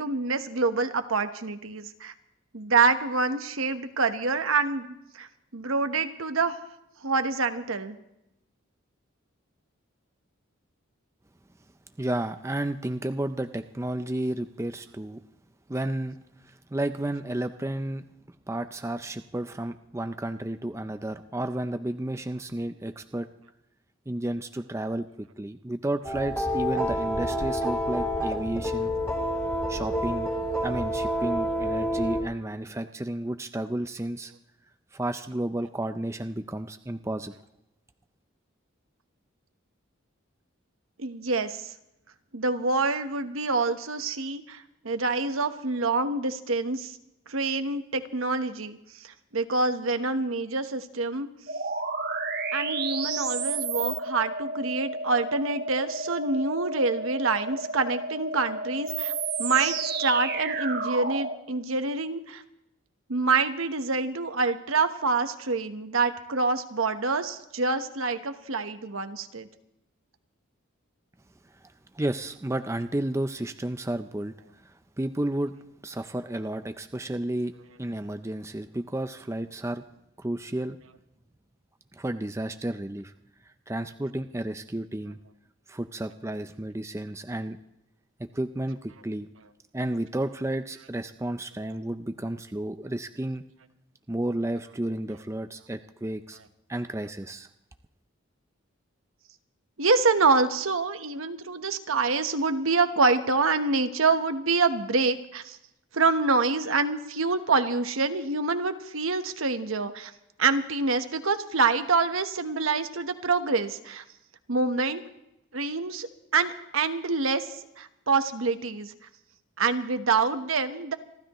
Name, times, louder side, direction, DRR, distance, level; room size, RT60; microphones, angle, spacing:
voice 1, 0.0-2.1 2.5-4.9 5.1-5.3 5.5-6.6 7.0-8.0 41.0-41.7 42.3-47.0 47.3-51.3 52.5-59.1 59.4-62.4 63.1-69.5 99.8-105.6 105.9-110.1 110.4-114.0 114.5-115.0 115.5-116.1 116.3-117.5 117.8-118.9 119.6-120.9, right 4 dB, 80° right, 8 dB, 1.1 m, -26 dB
voice 2, 12.0-15.2 15.7-16.2 16.4-18.0 18.5-23.3 24.1-28.9 29.7-30.3 30.6-34.3 34.9-37.3 71.9-74.3 75.0-75.5 75.8-77.5 77.8-79.8 80.2-80.8 81.9-83.1 83.7-85.2 85.7-87.6 88.2-89.3 89.7-93.4 94.1-96.4 96.7-97.5, right 1 dB, 15° right, 9 dB, 0.5 m, -32 dB
sound 1, 26.0-32.2, equal, 10° left, 2.5 m, -28 dB
sound 2, 51.5-61.4, right 3 dB, 50° right, 1.0 m, -31 dB
28.0 x 13.0 x 3.1 m, 0.85 s
head